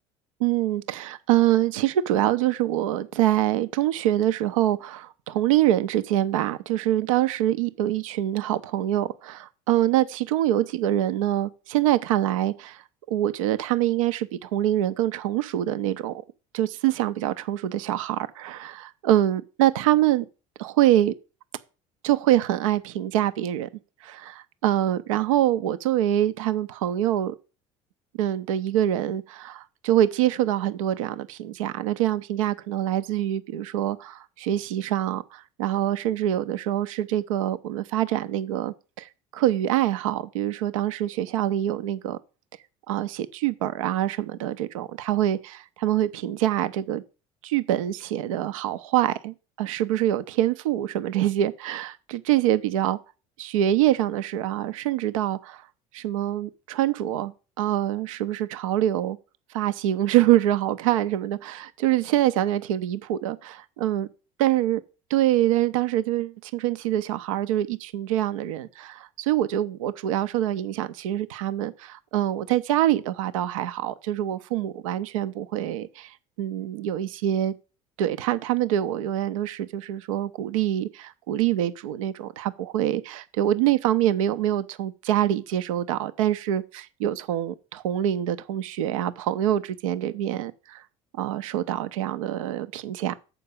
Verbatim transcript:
嗯，呃，其实主要就是我在中学的时候，同龄人之间吧，就是当时一有一群好朋友，呃，那其中有几个人呢，现在看来，我觉得他们应该是比同龄人更成熟的那种，就思想比较成熟的小孩儿。嗯，那他们会就会很爱评价别人。呃，然后我作为他们朋友，嗯的一个人，就会接受到很多这样的评价。那这样评价可能来自于比如说学习上，然后甚至有的时候是这个我们发展那个课余爱好，比如说当时学校里有那个啊、写剧本儿啊什么的这种，他会他们会评价这个剧本写的好坏，呃，是不是有天赋什么这些，这这些比较学业上的事啊，甚至到什么穿着，呃，是不是潮流，发型是不是好看什么的，就是现在想起来挺离谱的。嗯，但是对，但是当时就是青春期的小孩儿，就是一群这样的人，所以我觉得我主要受到影响其实是他们。嗯，我在家里的话倒还好，就是我父母完全不会，嗯，有一些对，他他们对我永远都是就是说鼓励鼓励为主那种，他不会对，我那方面没有没有从家里接收到，但是有从同龄的同学呀、朋友之间这边，呃，受到这样的评价。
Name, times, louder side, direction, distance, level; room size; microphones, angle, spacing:
voice 1, 0.4-16.2 16.5-20.3 20.6-21.1 22.0-23.7 24.0-27.4 28.2-42.2 42.9-47.0 47.4-53.0 53.4-55.6 55.9-59.2 59.5-64.1 64.4-64.8 65.1-77.6 78.0-90.8 91.2-93.1, right 13 dB, 90° right, 0.5 m, -25 dB
6.9 x 4.6 x 6.8 m
hypercardioid pair, 80°, 17 cm